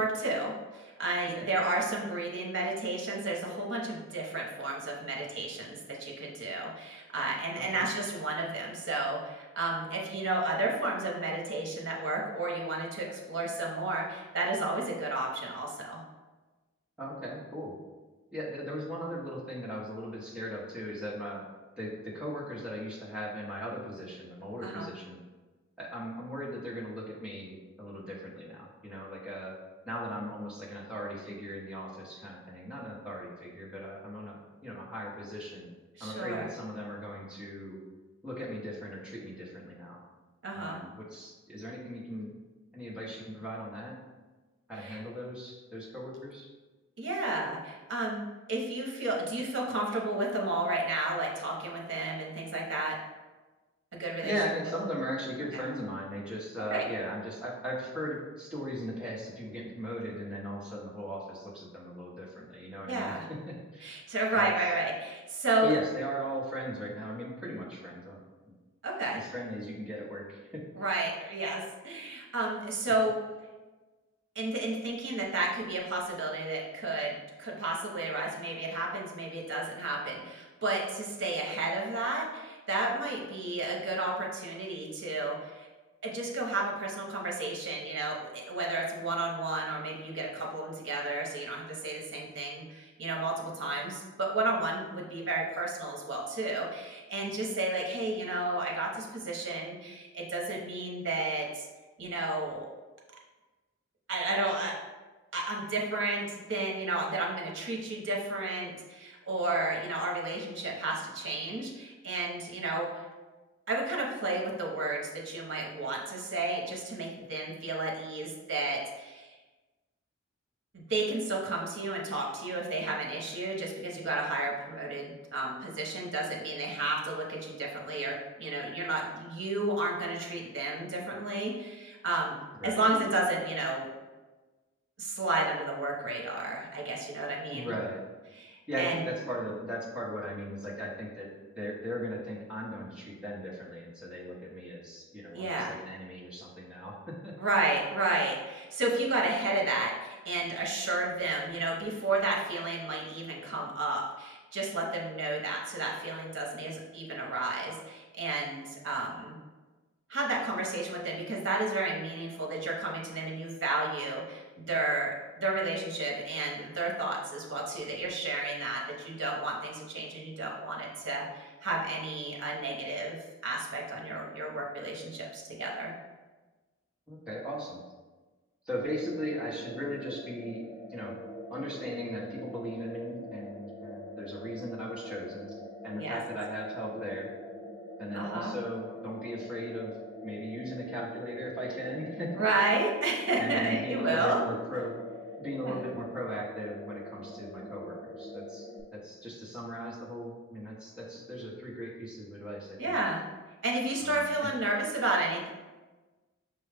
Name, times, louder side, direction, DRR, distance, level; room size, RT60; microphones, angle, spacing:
voice 1, 0.0-16.0 24.6-24.9 36.0-36.5 40.4-40.8 44.8-45.0 47.0-48.2 48.5-53.0 53.9-54.3 56.7-56.9 62.9-63.3 63.8-65.7 68.8-69.2 70.8-73.2 74.4-85.7 86.0-101.6 102.0-102.7 104.1-104.7 105.3-113.0 113.7-119.3 120.7-132.4 132.6-133.9 135.0-137.7 138.3-139.0 145.3-145.8 147.4-159.4 160.1-175.9 186.0-186.2 188.1-188.5 192.4-194.4 195.6-195.8 202.8-203.2 203.6-205.5, right 2 dB, 65° right, -1 dB, 0.8 m, -32 dB
voice 2, 7.6-7.9 17.0-17.7 18.3-21.5 21.8-25.2 25.8-29.5 29.8-35.7 36.0-37.8 38.2-40.0 40.5-42.3 42.7-44.0 44.7-46.5 54.2-64.0 64.3-64.5 65.6-68.2 69.1-70.6 132.6-132.8 137.5-138.0 138.7-141.3 141.6-147.3 177.1-177.8 178.6-181.1 181.5-185.5 185.8-187.3 188.0-190.0 190.2-192.3 193.4-195.0 195.4-203.0 204.0-204.5, equal, 5° right, -6 dB, 0.8 m, -38 dB
sound 1, 178.8-198.8, left 1 dB, 30° left, 0.6 m, -44 dB
5.9 x 2.3 x 3.4 m, 1.2 s
head